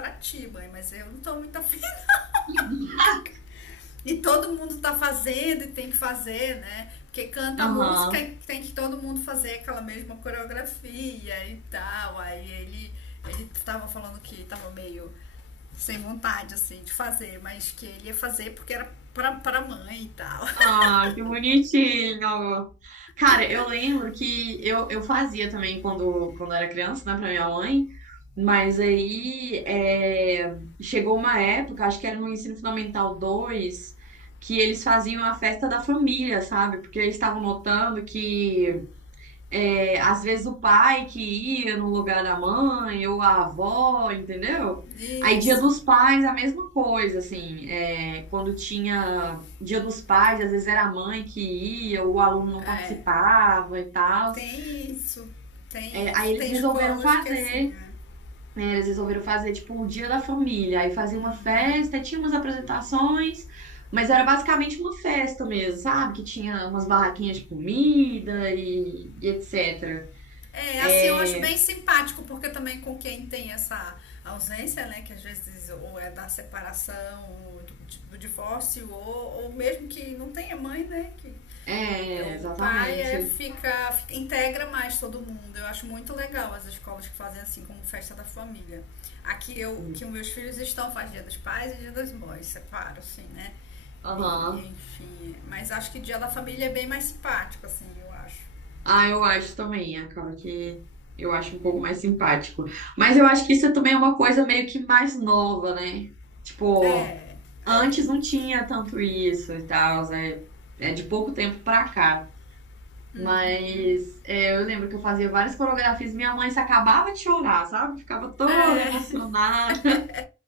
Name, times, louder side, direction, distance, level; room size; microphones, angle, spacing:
voice 1, 0.0-2.7 4.1-6.8 7.1-12.9 13.2-15.1 15.9-18.9 19.2-21.3 23.3-23.9 45.0-45.7 52.6-53.0 54.4-55.3 55.7-57.9 61.1-61.9 70.5-73.9 74.3-77.7 78.1-81.1 82.1-88.0 88.4-88.8 89.2-93.5 94.2-94.7 95.0-97.5 97.8-98.3 106.8-107.4 107.7-108.0 113.1-113.9 118.5-119.2 119.7-120.2, left 7 dB, 75° left, 0.3 m, -30 dB
voice 2, 7.6-8.2 20.6-27.9 28.4-33.8 34.4-38.9 39.5-44.8 45.2-54.4 55.9-57.7 58.6-70.1 70.8-71.5 81.7-83.3 89.8-90.0 94.0-94.6 98.9-100.8 101.2-106.1 106.5-107.1 107.7-110.4 110.8-112.2 113.2-120.0, right 3 dB, 45° right, 0.5 m, -23 dB
2.4 x 2.3 x 2.6 m
head